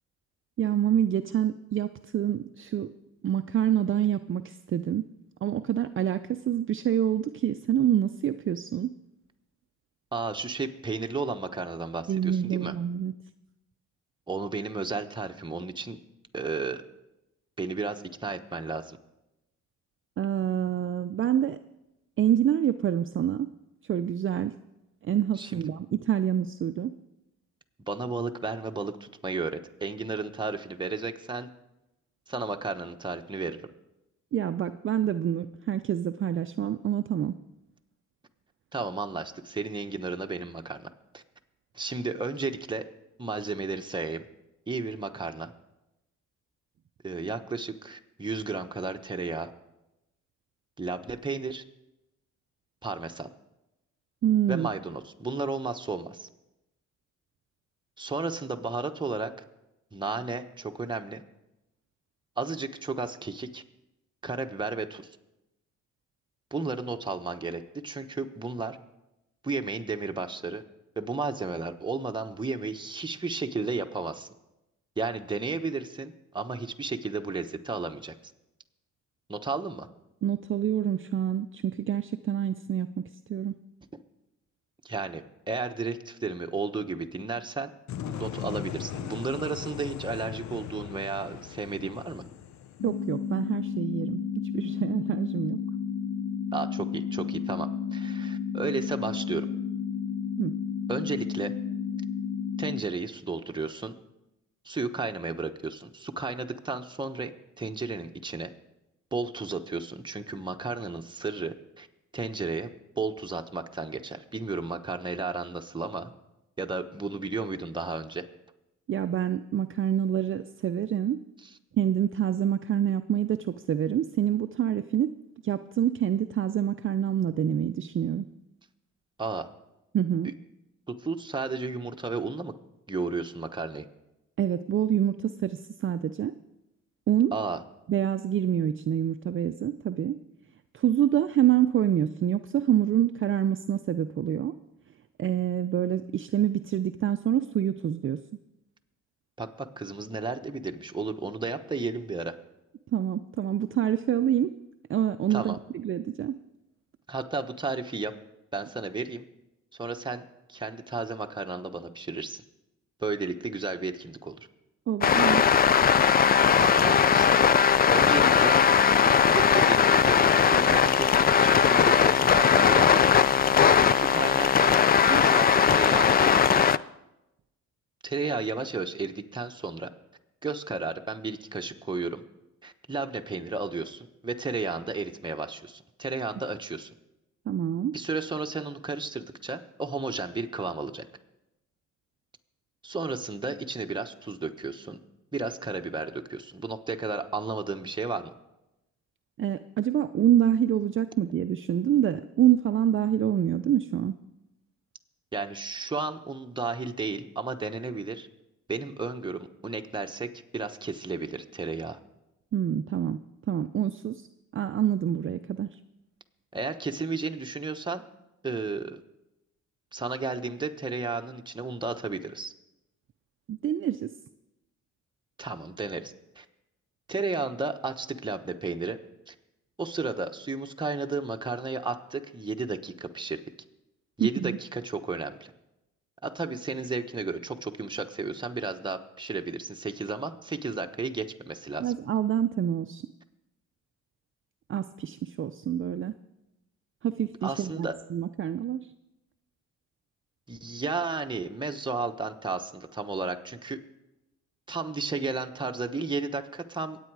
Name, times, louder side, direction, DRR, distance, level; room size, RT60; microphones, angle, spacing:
voice 1, 0.6-2.9 3.2-5.0 5.4-6.2 6.5-8.9 12.1-13.1 20.2-21.6 22.2-23.5 23.9-24.5 25.1-26.9 34.3-37.3 54.2-54.7 80.2-83.5 92.8-94.2 94.5-95.6 100.4-100.5 118.9-121.2 121.8-125.1 125.4-128.2 129.9-130.3 134.4-136.3 137.1-137.3 137.9-140.1 140.7-144.5 145.2-148.2 152.9-154.5 154.9-155.5 155.8-156.3 164.9-165.5 187.5-187.9 199.4-204.1 212.5-213.2 213.5-214.2 214.5-215.7 223.5-224.1 234.2-234.6 241.8-243.0 244.7-246.1 247.0-248.8, right 10 dB, 45° right, 9 dB, 0.5 m, -26 dB
voice 2, 10.1-12.7 14.3-16.0 16.3-16.8 17.6-19.0 25.3-25.6 27.8-31.5 32.3-33.6 38.7-40.9 41.1-41.2 41.7-42.8 43.2-44.2 44.7-45.5 47.0-49.5 50.8-51.6 52.8-53.3 54.5-56.3 58.0-59.3 59.9-61.2 62.4-63.6 64.2-65.0 66.5-68.8 69.4-70.6 71.0-74.3 75.0-78.1 79.3-79.9 84.8-87.7 88.1-92.2 96.5-99.5 100.9-101.5 102.6-103.9 104.6-107.3 107.6-108.5 109.1-111.9 112.1-112.7 113.0-116.1 116.6-118.2 121.4-121.6 129.2-129.5 130.2-130.3 130.9-132.5 132.9-133.8 137.3-137.6 149.4-152.3 155.3-155.6 157.1-158.1 158.5-159.2 159.8-160.2 160.5-162.4 163.0-164.5 166.6-167.3 167.6-168.6 169.3-173.1 173.6-174.7 175.1-176.8 178.0-179.9 180.4-182.2 182.6-186.9 187.9-191.1 192.8-195.0 195.3-198.3 205.3-208.3 208.7-212.0 216.5-218.0 218.4-219.0 219.9-222.5 225.4-226.5 227.1-229.0 229.3-229.4 229.8-233.4 234.2-235.5 236.2-241.9 247.4-248.0 250.5-253.8 254.7-257.0, right 3 dB, 15° right, 5 dB, 1.1 m, -33 dB
sound 1, 87.9-93.8, left 10 dB, 70° left, 0.7 m, -39 dB
sound 2, 92.8-102.8, left 7 dB, 90° left, 1.5 m, -32 dB
sound 3, 165.0-176.8, left 7 dB, 30° left, 0.4 m, -19 dB
23.0 x 9.1 x 4.8 m, 0.93 s
cardioid pair, 90°, 30 cm